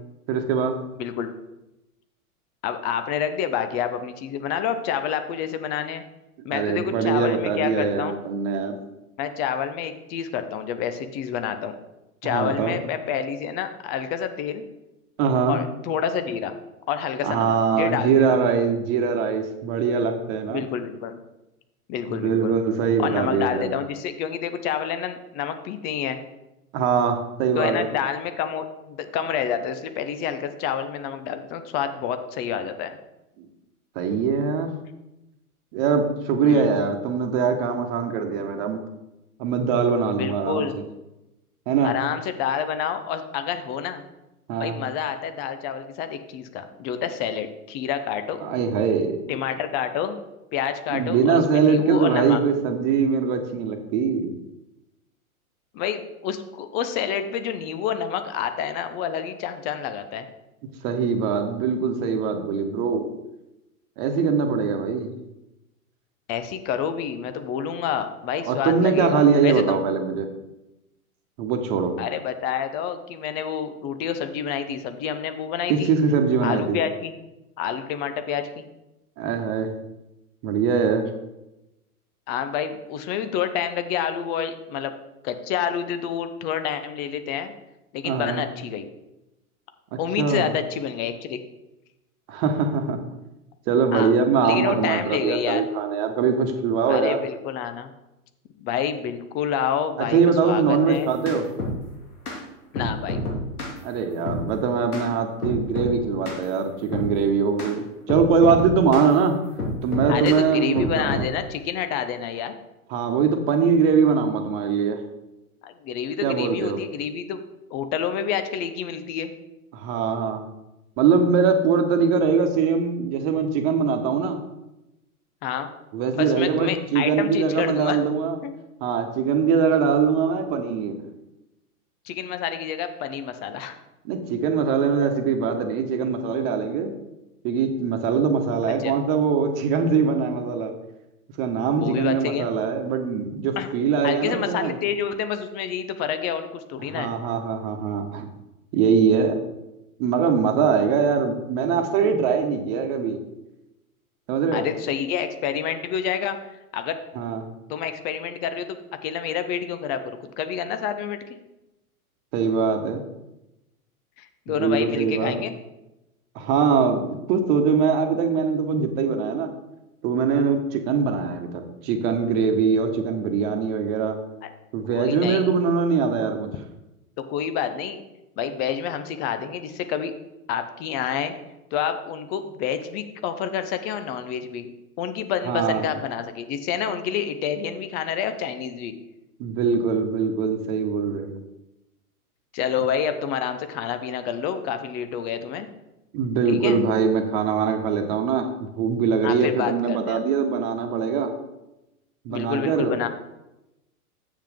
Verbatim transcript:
फिर इसके बाद? बिल्कुल। अब आपने रख दिया, बाकी आप अपनी चीजें बना लो। अब चावल आपको जैसे बनाने हैं, मैं तो अरे देखो बढ़िया चावल में बता क्या दिया करता यार हूँ। तुमने यार। मैं चावल में एक चीज करता हूँ जब ऐसी चीज बनाता हूँ। हाँ चावल में मैं बताओ। पहली से ना हल्का सा तेल और हाँ थोड़ा सा जीरा और हल्का सा नमक ये हाँ, डाल जीरा देता हूँ। राइस, जीरा राइस बढ़िया लगता है ना। बिल्कुल बिल्कुल। बिल्कुल बिल्कुल। बिल्कुल सही और बता नमक दिया डाल देता हूँ यार। जिससे, क्योंकि देखो चावल है ना नमक पीते ही हैं। हाँ सही तो है बात ना है। दाल में कम हो, द- कम रह जाता है, इसलिए पहले से हल्का सा चावल में नमक डाल देता हूँ, स्वाद बहुत सही आ जाता है। सही है यार। यार शुक्रिया हम्म। यार, तुमने तो यार काम आसान कर दिया मेरा। अब अब मैं दाल बना लूंगा आराम बिल्कुल। से, है ना। आराम से दाल बनाओ, और अगर हो ना, भाई हाँ। मजा आता है दाल चावल के साथ एक चीज का जो होता है सैलेड। खीरा काटो, आय हाय। टमाटर काटो, प्याज काटो और बिना उसमें सैलेड के नींबू तो और भाई नमक। कोई सब्जी मेरे को अच्छी नहीं लगती। भाई उस उस सैलेड पे जो नींबू और नमक आता है ना, वो अलग ही चांद चांद लगाता है। सही बात, बिल्कुल सही बात बोली ब्रो। ऐसे ही करना पड़ेगा भाई। ऐसी करो भी, मैं तो बोलूंगा भाई और स्वाद तुमने क्या खा लगेगा लिया ये वैसे बताओ तुम। पहले मुझे, वो छोड़ो। अरे बताया तो कि मैंने वो रोटी और सब्जी बनाई थी। सब्जी हमने वो बनाई किस थी, चीज की सब्जी बनाई आलू थी? प्याज की। आलू टमाटर प्याज की। आय हाय, बढ़िया है यार। हाँ भाई, उसमें भी थोड़ा टाइम लग गया। आलू बॉयल मतलब कच्चे आलू थे तो वो थोड़ा टाइम ले लेते हैं, लेकिन बन हाँ अच्छी गई। उम्मीद अच्छा। से ज्यादा अच्छी बन गई एक्चुअली। चलो हाँ, बढ़िया, मैं लेकिन आऊंगा वो तुम्हारे टाइम तरफ ले यार गई कभी यार। खाने, यार कभी कुछ खिलवाओ अरे यार। बिल्कुल आना भाई, बिल्कुल आओ, अच्छा भाई ये का बताओ, तुम स्वागत नॉनवेज है। खाते हो? ना भाई। अरे यार मैं तो, मैं अपने हाथ की ग्रेवी खिलवाता यार, चिकन ग्रेवी हो गई। चलो कोई बात नहीं, तुम आना ना, तो मैं अरे तो तुम्हें ग्रेवी फोन बना करूंगा। देना, चिकन हटा देना यार। हाँ वही तो, पनीर ग्रेवी बनाऊंगा तुम्हारे लिए। ग्रेवी तो क्या ग्रेवी बोलते हो? होती है, ग्रेवी तो होटलों में भी आजकल एक ही मिलती है। हाँ हाँ, मतलब मेरा पूरा तरीका रहेगा सेम, जैसे मैं चिकन बनाता हूँ ना हाँ, वैसे ही बस मैं रहेगा, बस तुम्हें चिकन आइटम की चेंज जगह कर मैं दूंगा। डाल दूंगा। हाँ चिकन की जगह डाल दूंगा मैं पनीर। चिकन मसाले की जगह पनीर मसाला। नहीं चिकन मसाले में ऐसी कोई बात नहीं, चिकन मसाला ही डालेंगे, क्योंकि मसाला तो मसाला है, अच्छा, कौन सा वो चिकन से ही बना है मसाला। उसका नाम वो भी चिकन का बात सही है। मसाला है, बट जो फील आएगा हल्के ना से मसाले तुम्हें। तेज होते हैं बस, उसमें यही तो फर्क है और कुछ थोड़ी ना है। हाँ हाँ हाँ हाँ हाँ, यही है। मगर मजा आएगा यार, मैंने आज तक ये ट्राई नहीं किया है कभी, समझ रहे हो। अरे तो सही है, एक्सपेरिमेंट भी हो जाएगा। अगर हाँ तुम एक्सपेरिमेंट कर रहे हो तो अकेला मेरा पेट क्यों खराब करो, खुद का भी करना साथ में बैठ के। सही बात है, दोनों भाई बिल्कुल सही मिलके बात। खाएंगे। हाँ कुछ सोचो, मैं अभी तक मैंने तो कुछ जितना ही बनाया ना, तो मैंने चिकन बनाया है अभी तक, चिकन ग्रेवी और चिकन बिरयानी वगैरह। अरे तो वेज कोई में मेरे को नहीं, बनाना नहीं आता यार कुछ। तो कोई बात नहीं भाई, वेज में हम सिखा देंगे, जिससे कभी आपकी यहाँ आए तो आप उनको वेज भी ऑफर कर सके और नॉन वेज भी। उनकी पन- पसंद का आप हाँ बना सके, जिससे है ना उनके लिए इटालियन भी खाना रहे और चाइनीज भी। बिल्कुल बिल्कुल सही बोल रहे हो। चलो भाई, अब तुम आराम से खाना पीना कर लो, काफी लेट हो गया तुम्हें। ठीक बिल्कुल है। भाई, मैं खाना वाना खा लेता हूँ ना, भूख भी लग हाँ, रही है, फिर फिर बात तुमने करते बता हैं। दिया तो बनाना पड़ेगा, बिल्कुल बनाकर बिल्कुल बना।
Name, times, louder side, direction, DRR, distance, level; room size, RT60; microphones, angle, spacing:
voice 1, 0.3-0.8 6.5-8.8 12.2-12.8 15.2-15.6 17.2-20.6 22.1-23.7 26.7-27.9 33.4-33.5 33.9-34.7 35.7-38.8 39.4-40.7 41.7-41.9 44.5-44.8 48.4-49.3 50.9-54.3 60.8-63.1 64.0-65.1 68.5-70.3 71.4-71.9 75.7-76.8 79.2-79.7 80.4-81.1 88.0-88.4 89.9-90.5 92.3-93.0 93.7-97.2 100.0-101.4 103.8-109.4 109.8-111.2 112.9-115.0 116.2-116.8 119.7-120.4 121.0-124.4 125.9-128.4 128.8-131.0 134.0-136.9 137.4-140.7 141.4-144.7 146.9-148.3 148.7-149.4 150.0-153.2 154.3-154.6 157.1-157.4 162.3-163.0 164.6-165.4 166.3-169.5 170.0-174.2 174.7-176.5 185.5-185.9 189.4-191.4 196.1-201.3 202.2-203.0, right 6 dB, 40° right, 5 dB, 1.3 m, -22 dB
voice 2, 1.0-1.3 2.6-6.0 6.4-8.2 9.2-11.8 12.2-14.6 15.5-16.6 16.9-18.4 20.5-21.2 21.9-22.5 23.0-26.2 27.5-33.0 36.4-36.7 40.1-40.8 41.8-44.0 44.6-48.4 49.3-50.2 50.5-52.4 55.7-60.3 66.3-69.8 72.0-75.9 76.4-77.1 77.6-78.7 82.3-84.9 85.2-87.5 87.9-88.9 90.0-91.4 93.9-94.1 94.4-95.7 96.9-97.9 98.6-101.1 102.7-103.2 110.1-112.5 115.6-117.4 117.7-119.3 125.4-125.7 126.1-128.0 128.4-128.5 132.1-133.8 138.8-139.0 141.8-142.5 143.6-143.7 144.0-147.2 154.5-156.4 156.7-157.0 157.7-161.4 164.2-165.5 174.4-174.5 174.9-175.5 177.2-178.0 178.4-180.1 180.5-181.3 181.7-184.7 185.0-188.9 192.5-195.7 196.5-196.8 199.2-200.2 202.3-203.1, left 8 dB, 20° left, 9 dB, 0.5 m, -28 dB
sound 1, 100.9-101.8 102.3-102.4 102.8-103.8 104.3-104.4 104.9-105.1 105.4-105.9 106.3-106.4 106.9-107.1 107.6-107.7 108.1-109.1 109.6-110.4 110.8-111.3, left 1 dB, 75° left, 2.5 m, -28 dB
7.6 x 7.2 x 3.6 m, 0.94 s
figure-of-eight pair, 105°, 44 cm